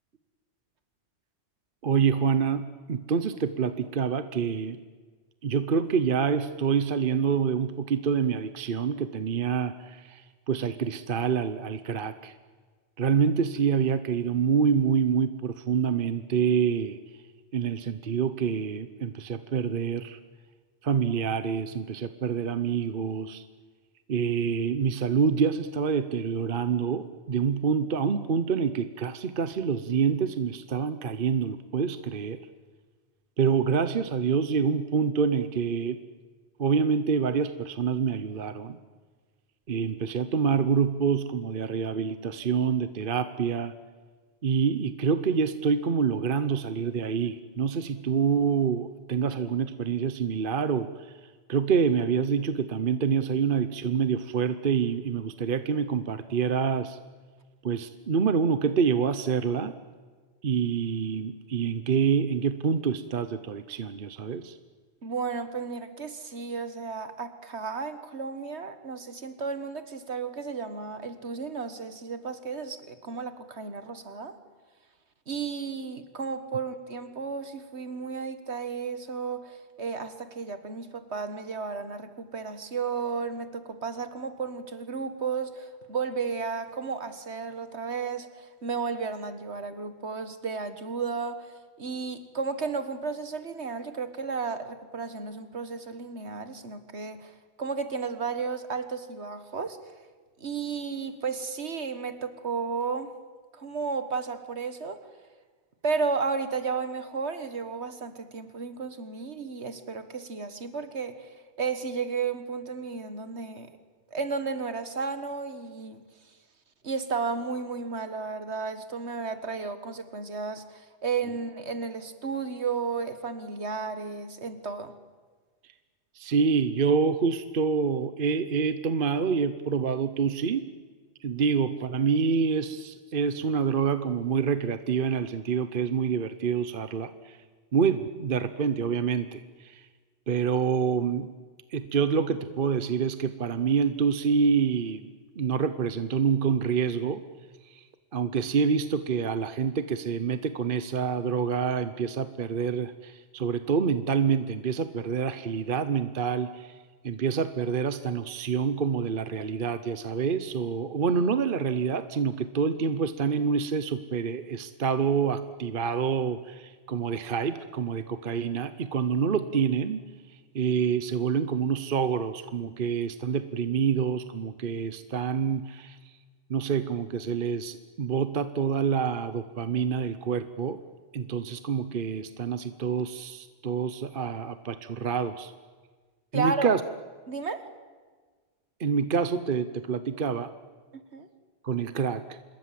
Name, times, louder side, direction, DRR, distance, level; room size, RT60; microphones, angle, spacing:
voice 1, 1.8-4.8 5.4-12.3 13.0-17.0 17.5-20.2 20.8-23.4 24.1-32.4 33.4-36.0 36.6-38.8 39.7-43.7 44.4-51.1 51.5-57.0 57.6-59.7 60.4-64.6 126.1-130.7 131.2-137.4 137.7-139.9 140.3-141.3 141.7-145.1 145.4-147.2 147.6-147.9 148.1-156.8 157.0-170.0 170.5-176.0 176.5-180.8 181.1-185.5 186.3-186.8 188.8-190.5 191.6-192.4, right 6 dB, 55° right, 12 dB, 1.0 m, -27 dB
voice 2, 65.0-74.4 75.3-91.5 91.8-97.3 97.6-99.8 100.4-103.1 103.6-105.0 105.8-111.3 111.6-113.7 114.1-116.1 116.8-124.9 186.3-186.7 187.3-187.7 190.9-191.3, right 5 dB, 70° right, 10 dB, 1.9 m, -33 dB
26.5 x 21.5 x 7.6 m, 1.4 s
omnidirectional pair, 1.2 m